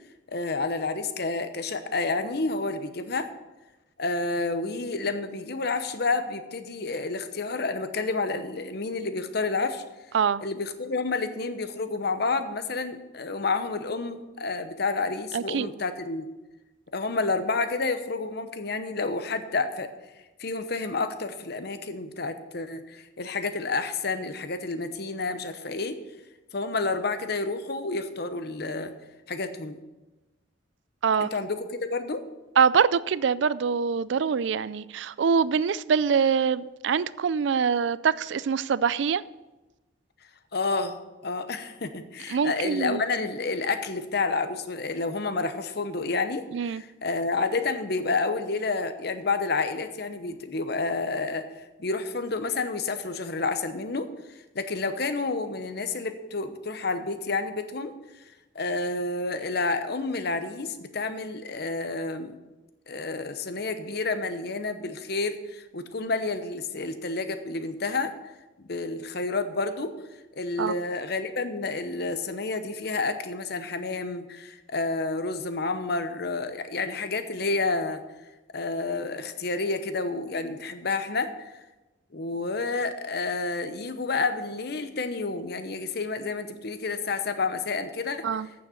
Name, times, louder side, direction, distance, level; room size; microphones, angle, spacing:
voice 1, 0.3-3.3 4.0-9.8 10.4-16.3 16.9-19.9 20.4-26.0 26.5-28.9 29.3-29.8 31.2-32.2 40.5-54.1 54.5-57.9 58.2-62.4 62.9-68.3 68.6-69.9 70.4-78.0 78.5-81.6 82.1-88.2, left 3 dB, 55° left, 0.9 m, -30 dB
voice 2, 15.3-15.7 31.0-31.3 32.6-39.2 42.3-43.0 46.5-46.8 70.6-70.8 88.2-88.5, right 6 dB, 70° right, 0.4 m, -24 dB
8.7 x 7.1 x 7.8 m
head